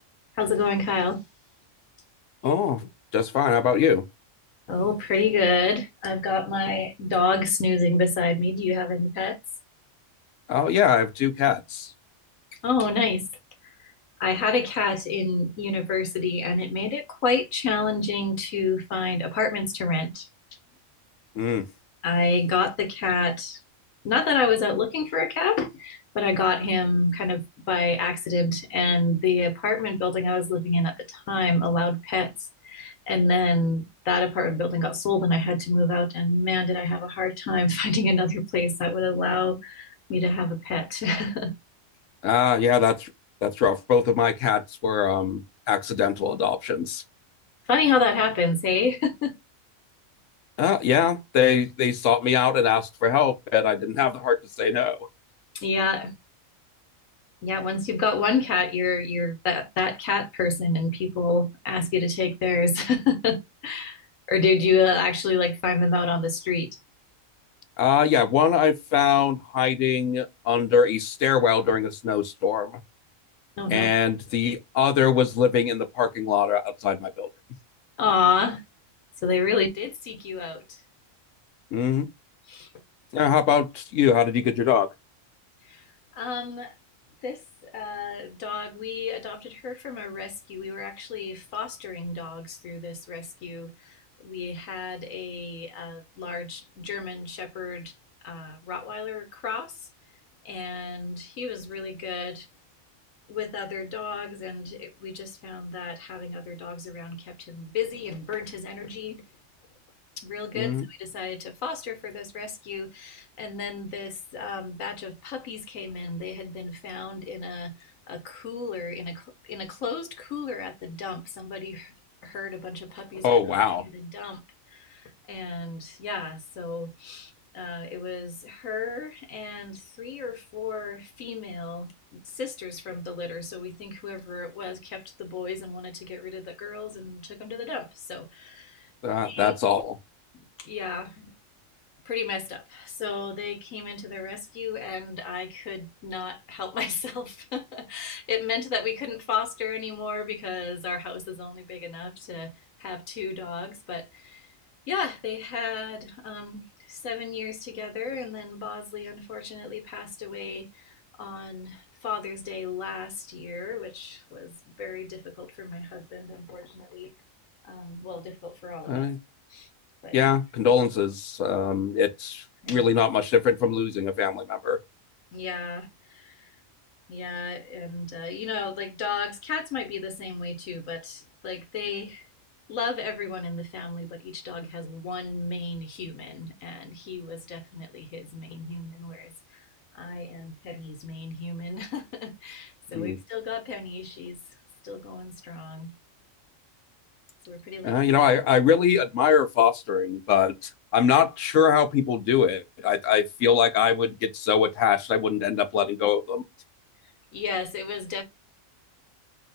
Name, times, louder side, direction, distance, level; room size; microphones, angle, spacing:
voice 1, 0.3-1.2 4.7-9.4 12.6-13.3 13.8-13.9 14.2-20.3 22.0-23.6 24.0-32.3 32.6-41.5 47.7-49.3 55.5-56.1 57.4-66.8 73.6-73.9 78.0-78.6 79.2-80.8 82.5-82.7 85.7-85.8 86.1-86.7 87.2-87.4 87.7-94.0 94.2-97.9 98.2-99.7 100.4-102.5 103.3-109.2 110.2-117.7 118.1-121.9 122.2-123.3 123.5-124.4 124.7-125.0 125.3-138.9 139.2-139.5 140.6-141.3 142.1-152.5 152.8-154.4 154.9-167.1 167.6-169.1 169.5-169.7 170.0-170.2 172.6-172.9 175.3-175.9 176.1-176.3 177.1-182.2 182.7-189.3 189.9-194.4 194.8-195.9 197.5-197.9 207.3-208.2, left 4 dB, 90° left, 1.3 m, -29 dB
voice 2, 2.4-4.0 10.5-11.9 21.4-21.7 42.2-43.1 43.4-47.0 50.6-55.1 67.8-72.7 73.7-77.3 81.7-82.1 83.1-84.9 110.6-110.9 123.2-123.8 139.0-140.0 168.9-169.2 170.1-174.8 192.9-193.2 197.8-206.4, left 8 dB, 75° left, 1.0 m, -22 dB
2.9 x 2.8 x 4.0 m
omnidirectional pair, 1.3 m